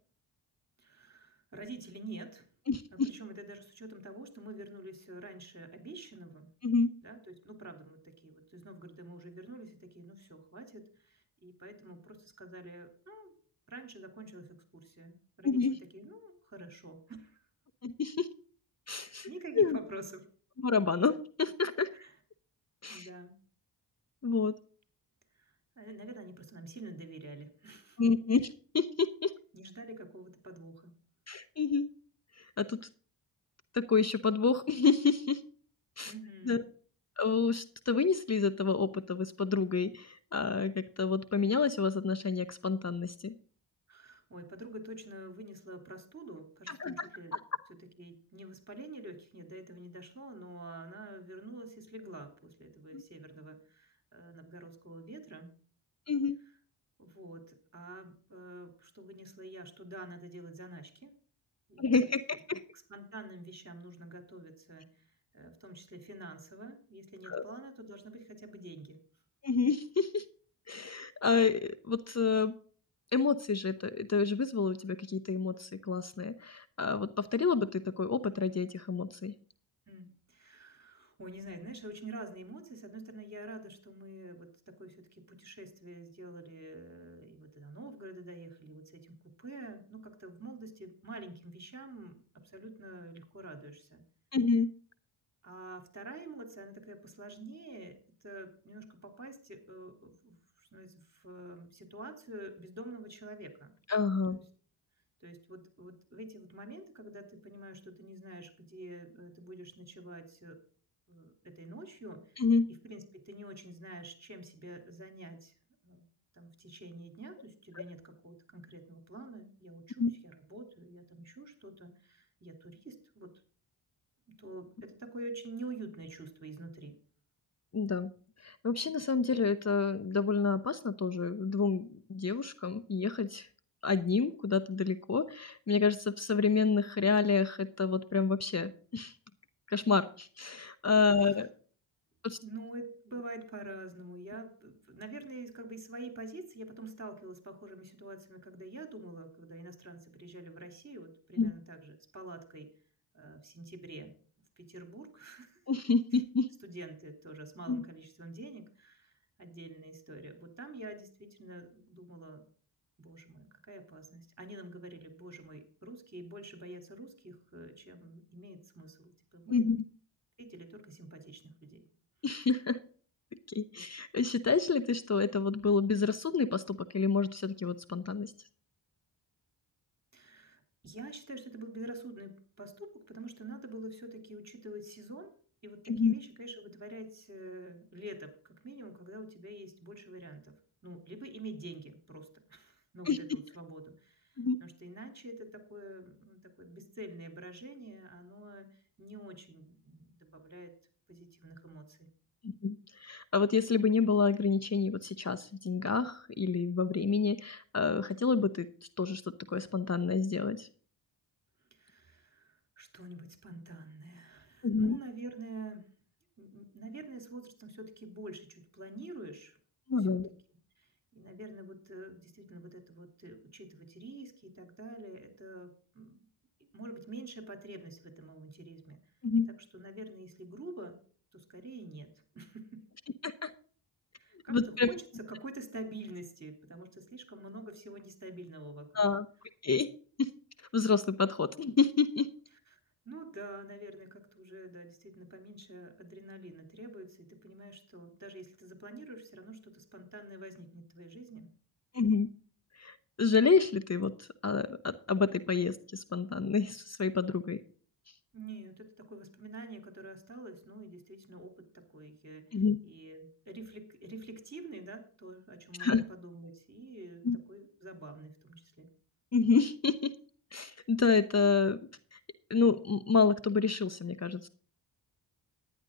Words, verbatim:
Родители нет. А причем это даже с учетом того, что мы вернулись раньше обещанного. Мгм. Да, то есть, ну, правда, мы такие вот из Новгорода мы уже вернулись и такие: "Ну всё, хватит". И поэтому просто сказали: "Ну, раньше закончилась экскурсия". Родители Мгм. такие: "Ну, хорошо". Никаких вопросов. По барабану. Да. Вот. А, наверно, они просто нам сильно доверяли. Мгм. Не ждали какого-то подвоха. Мгм. А тут такой ещё подвох. Да. Мгм. О, что-то вынесли из этого опыта вы с подругой? А, как-то вот поменялось у вас отношение к спонтанности? Ой, подруга точно вынесла простуду. Кажется, там чуть ли всё-таки не воспаление лёгких, нет, до этого не дошло, но она вернулась и слегла после этого северного, э, новгородского ветра. Мгм. Вот. А, э, что вынесла я? Что да, надо делать заначки. И к спон к спонтанным вещам нужно готовиться, э, в том числе финансово. Если нет Класс. плана, то должны быть хотя бы деньги. Мгм. А, э, вот, э, эмоции же это это же вызвало у тебя какие-то эмоции классные. А вот повторила бы ты такой опыт ради этих эмоций? М. Ой, не знаю, знаешь, очень разные эмоции. С одной стороны, я рада, что мы вот такое всё-таки путешествие сделали, э, и вот и до Новгорода доехали, и вот с этим купе. Ну, как-то в молодости маленьким вещам абсолютно легко радуешься. Мгм. А вторая эмоция, она такая посложнее. Это немножко попасть, э, в в что называется, в ситуацию бездомного человека. То Ага. есть то есть вот вот в эти вот моменты, когда ты понимаешь, что ты не знаешь, где, э, ты будешь ночевать, э, этой ночью, и, в Мгм. принципе, ты не очень знаешь, чем себя занять, э, там в течение дня. То есть у тебя нет какого-то конкретного плана: "Я Мгм. учусь, я работаю, я там ещё что-то, я турист". Вот. То это такое очень неуютное чувство изнутри. Да. Вообще, на самом деле, это довольно опасно тоже двум девушкам ехать одним куда-то далеко. Мне кажется, в современных реалиях это вот прям вообще кошмар. А, вот ш Ну, это бывает по-разному. Я, п п наверное, из как бы из своей позиции я потом сталкивалась с похожими ситуациями, когда я думала, когда иностранцы приезжали в Россию, вот М. примерно так же, с палаткой, э, в сентябре в Петербург. Студенты тоже с малым М. количеством денег. Отдельная история. Вот там я действительно думала: "Боже мой, какая опасность". Они нам говорили: "Боже мой, русские больше боятся русских, э, чем имеет смысл. Типа мы Мгм. видели только симпатичных людей". Окей. Считаешь ли ты, что это вот был безрассудный поступок или, может, всё-таки вот спонтанность? Я считаю, что это был безрассудный поступок, потому что надо было всё-таки учитывать сезон и вот такие Мгм. вещи, конечно, вытворять, э, летом, как минимум, когда у тебя есть больше вариантов. Ну, либо иметь деньги просто, ну, вот эту вот свободу. Потому Мгм. что иначе это такое, м, такое бесцельное брожение, оно не очень добавляет позитивных эмоций. Мгм. А вот если бы не было ограничений вот сейчас в деньгах или во времени, э, хотела бы ты тоже что-то такое спонтанное сделать? Что-нибудь спонтанное. Ну, Мгм. наверное, н н наверное, с возрастом всё-таки больше чуть планируешь Ну да. всё-таки. И, наверно, вот, э, действительно, вот это вот, э, учитывать риски и так далее, это, м, и, может быть, меньшая потребность в этом авантюризме. Так Мгм. что, наверно, если грубо, то скорее нет. Вот Как-то прям хочется какой-то стабильности, потому что слишком много всего нестабильного А, вокруг. окей. Взрослый подход. Ну да, наверное, как-то уже, да, действительно поменьше адреналина требуется, и ты понимаешь, что даже если ты запланируешь, всё равно что-то спонтанное возникнет в твоей жизни. Мгм. Жалеешь ли ты вот, а, от об этой поездке спонтанной со своей подругой? Нет, это такое воспоминание, которое осталось. Ну и действительно опыт такой, э, Мгм. и рефлек рефлективный, да, то, о чём можно подумать, и М. такой забавный в том числе. Мгм. Да, это, ну, м мало кто бы решился, мне кажется.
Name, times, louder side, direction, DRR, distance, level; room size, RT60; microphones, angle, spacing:
voice 1, 0.8-2.5 2.9-6.5 7.0-13.3 13.7-17.4 19.3-20.2 21.9-22.2 22.9-23.3 25.4-28.0 29.5-30.9 36.1-36.6 43.9-47.4 48.0-55.5 57.0-61.1 61.7-61.9 62.7-64.9 65.3-69.0 79.9-94.0 95.4-103.7 104.3-104.4 105.2-110.6 111.1-112.4 112.8-115.6 115.8-116.1 116.3-123.3 124.4-127.0 141.2-141.5 142.4-152.7 153.1-154.1 154.6-155.6 156.1-156.2 156.6-159.1 159.4-162.4 163.0-169.7 170.4-171.9 180.1-185.3 185.6-190.6 190.8-194.3 194.6-200.7 201.1-202.0 211.7-215.9 216.4-219.6 220.0-220.2 220.8-226.3 226.7-229.0 229.7-231.0 231.3-232.1 232.3-232.8 234.2-234.9 235.3-239.1 243.1-251.5 258.3-268.9, right 2 dB, 35° right, 7 dB, 3.4 m, -47 dB
voice 2, 2.7-3.1 6.6-6.9 15.4-15.8 17.8-18.3 18.9-19.3 19.6-19.8 20.6-21.9 22.8-23.1 24.2-24.5 28.0-29.3 31.3-31.9 32.4-32.8 33.7-35.4 36.0-36.1 36.5-36.6 37.2-43.3 46.8-47.4 52.9-53.0 56.1-56.4 61.8-62.2 62.5-62.6 67.3-67.4 69.4-70.2 70.7-72.6 73.1-79.4 94.3-94.7 103.9-104.4 112.4-112.7 120.0-120.1 127.7-128.1 128.4-133.5 133.8-139.1 139.7-141.5 142.2-142.4 151.4-151.5 155.7-156.5 157.7-157.8 169.5-169.8 172.2-172.8 173.5-178.3 185.9-186.1 193.1-193.2 194.4-194.6 202.6-208.7 209.0-209.2 209.5-210.7 214.6-215.0 219.9-220.3 229.2-229.5 233.2-233.5 234.5-234.9 238.9-239.2 239.6-239.9 240.2-240.3 240.7-242.3 251.9-252.3 252.8-257.6 262.5-262.8 265.8-266.0 267.2-267.4 269.3-270.1 270.5-271.8 272.1-272.2 272.5-274.5, left 5 dB, 35° left, 11 dB, 0.9 m, -29 dB
10.5 x 10.5 x 3.8 m, 0.41 s
cardioid pair, 60°, 47 cm